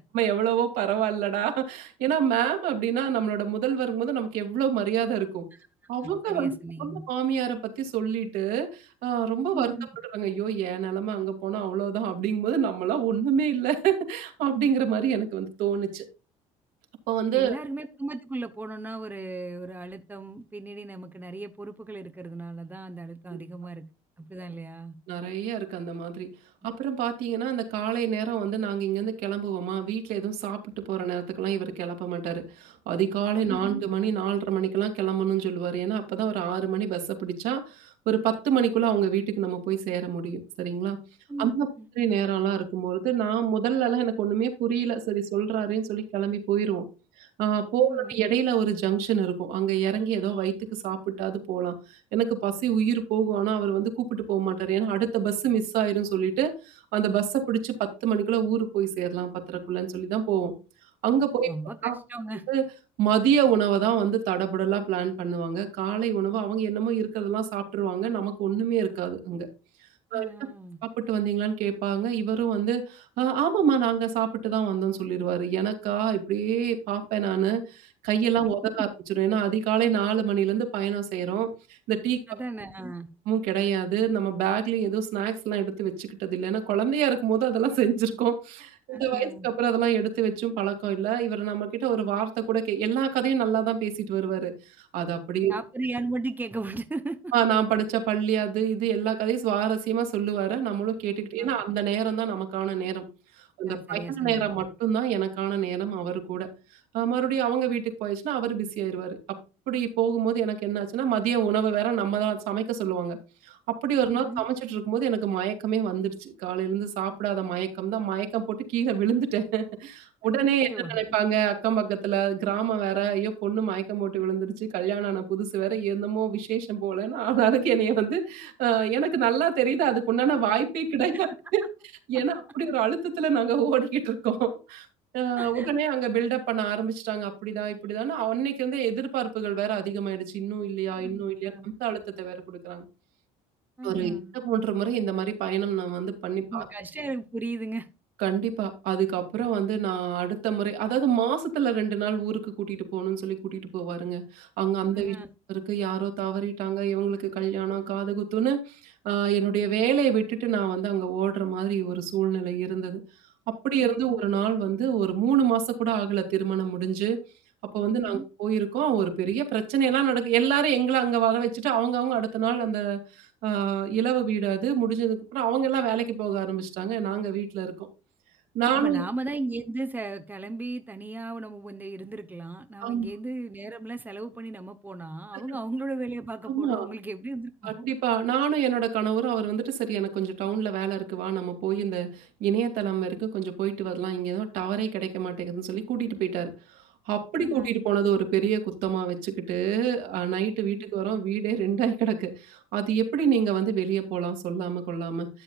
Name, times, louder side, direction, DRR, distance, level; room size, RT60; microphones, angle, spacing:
voice 1, 0.1-5.4 5.9-9.7 10.1-16.1 17.1-17.6 23.3-23.4 25.1-26.3 26.6-41.0 41.4-41.7 42.0-46.9 47.2-50.6 50.8-60.5 61.0-61.5 61.8-62.0 62.5-62.7 63.0-69.5 70.1-70.3 71.0-81.5 81.9-82.2 83.3-94.5 94.9-95.5 97.3-103.0 103.6-106.5 106.9-109.2 109.7-113.2 113.4-131.6 132.1-134.9 135.1-142.8 143.8-146.6 148.2-155.2 155.5-163.0 163.5-167.2 167.7-177.9 178.5-179.0 182.8-183.1 186.5-186.9 187.6-196.5 197.1-205.3, right 9 dB, 75° right, 4 dB, 2.5 m, -27 dB
voice 2, 6.0-7.0 9.5-9.9 17.3-23.8 24.2-25.0 26.6-26.7 33.5-33.8 41.3-41.9 47.9-48.2 61.5-62.4 70.1-70.8 82.3-83.1 88.9-89.5 95.5-97.3 101.4-101.5 103.7-104.7 114.1-114.4 120.7-121.0 135.4-135.7 141.0-141.7 143.8-144.4 146.5-147.9 154.9-155.3 163.8-164.1 168.0-168.2 178.7-187.9 197.4-197.8 200.8-200.9, right 2 dB, 10° right, 7 dB, 0.9 m, -36 dB
12.5 x 7.6 x 2.4 m, 0.30 s
supercardioid pair, 100°, 15 cm